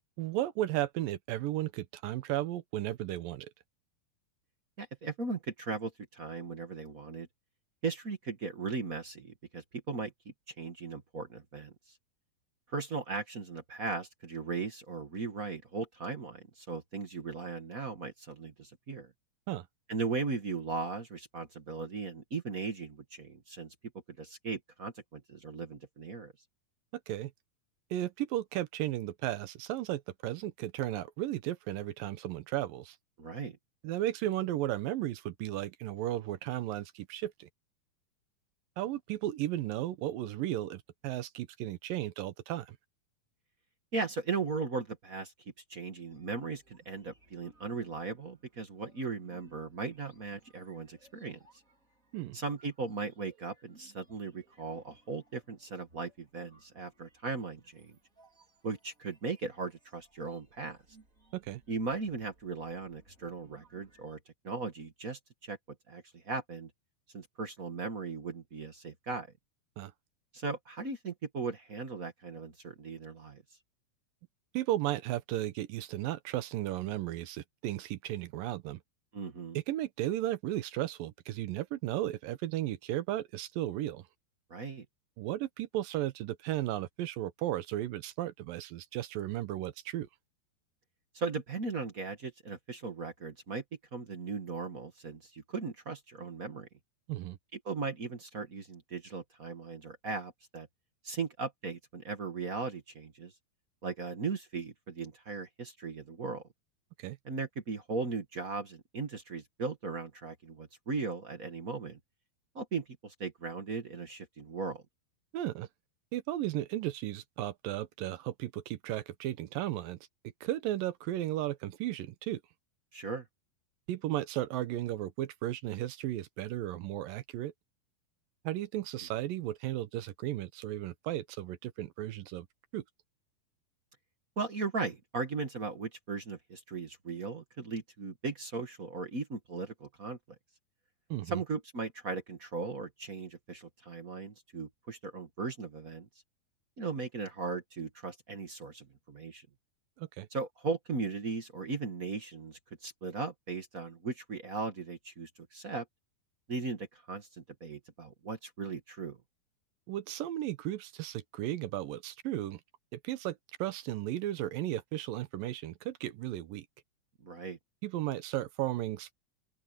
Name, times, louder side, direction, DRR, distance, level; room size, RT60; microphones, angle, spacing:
voice 1, 0.2-3.5 19.5-19.7 27.1-27.3 27.9-33.0 33.8-37.5 38.8-42.8 52.1-52.4 61.3-61.6 69.8-69.9 74.5-78.8 79.5-84.1 85.2-90.1 97.1-97.4 107.0-107.2 115.3-115.7 116.1-120.0 120.4-122.4 123.9-127.5 128.4-132.5 132.7-132.8 141.1-141.4 150.0-150.3 159.9-162.6 162.9-166.7 167.8-169.1, right 14 dB, 80° right, 2.6 m, -35 dB
voice 2, 4.8-7.3 7.8-10.1 10.6-11.7 12.7-19.1 19.9-23.7 24.2-26.3 33.2-33.6 43.9-45.3 45.7-51.4 52.3-58.0 58.6-60.8 61.7-64.2 64.4-65.6 65.9-66.7 67.1-69.3 70.3-73.4 79.1-79.6 84.5-84.8 91.1-93.6 93.9-96.7 97.6-100.7 101.0-103.3 103.8-106.4 107.2-112.0 112.5-114.8 122.9-123.2 134.4-140.2 141.2-146.1 146.8-149.5 150.3-155.8 156.5-159.2 167.2-167.6, right 4 dB, 45° right, 1.1 m, -37 dB
sound 1, 46.1-64.2, right 3 dB, 20° right, 5.2 m, -64 dB
open air
omnidirectional pair, 4.1 m